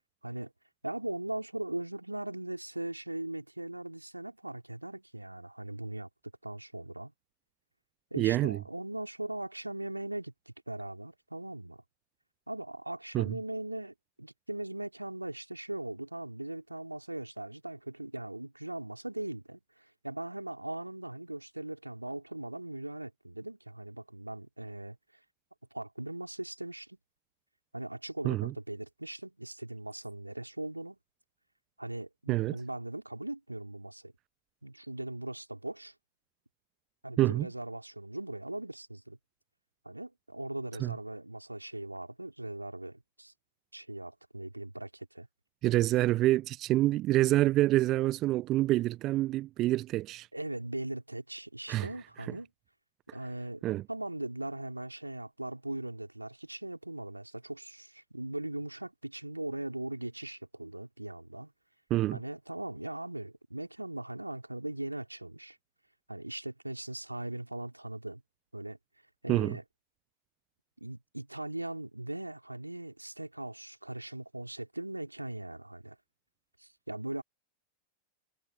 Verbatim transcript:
Hani ya abi ondan sonra özürler dilese şey metiyeler dilese ne fark eder ki yani hani bunu yaptıktan sonra. E işte Yani. ondan sonra akşam yemeğine gittik beraber, tamam mı? Abi Hı akşam hı. yemeğine gittiğimiz mekanda işte şey oldu, tamam mı? Bize bir tane masa gösterdi. Cidden kötü yani, güzel masa değildi. Ya ben hemen anında hani gösterilirken daha oturmadan müdahale ettim. Dedim ki hani bakın ben eee, farklı bir masa istemiştim. Hani açık Hı olarak hı. da belirtmiştim istediğim masanın neresi olduğunu. Hani dedim Evet. ben dedim kabul etmiyorum bu masayı. Çünkü dedim burası da boş. Hani Hı bizim hı. rezervasyonumuzu buraya alabilirsiniz dedim. Hani orada da Tamam. rezerve masa şeyi vardı. Rezerve şeyi artık ne bileyim braketi. Bir rezerve için rezerve rezervasyon olduğunu belirten bir belirteç. Evet, belirteç işte. Ee, Evet. tamam dediler, hemen şey yaptılar, buyurun dediler. Hiç şey yapılmadı mesela. Çok s- böyle yumuşak biçimde oraya doğru geçiş yapıldı bir anda. Hı hı. Hani tamam ya abi, mekan da hani Ankara'da yeni açılmış. Hani işletmecisinin sahibini falan tanıdığım böyle Hı hı. ee, İ- İtalyan ve hani steakhouse karışımı konseptli bir mekan yani hani. Ya böyle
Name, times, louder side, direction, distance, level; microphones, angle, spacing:
voice 1, 0.8-6.1 6.4-7.1 8.1-11.8 12.5-25.0 25.7-27.0 27.7-31.0 31.8-34.1 34.6-35.9 37.0-39.2 39.8-43.3 43.7-45.3 50.3-52.5 53.1-53.6 53.9-61.5 62.1-65.6 66.1-68.2 68.5-68.8 69.2-69.6 70.8-76.0 76.6-77.2, right 1 dB, 85° right, 3.8 m, -39 dB
voice 2, 8.2-8.6 13.1-13.4 28.2-28.5 32.3-32.6 37.2-37.5 40.8-40.9 45.6-50.3 51.7-51.9 53.6-53.8 61.9-62.2 69.3-69.6, right 16 dB, 35° right, 0.7 m, -27 dB
figure-of-eight pair, 90°, 0 cm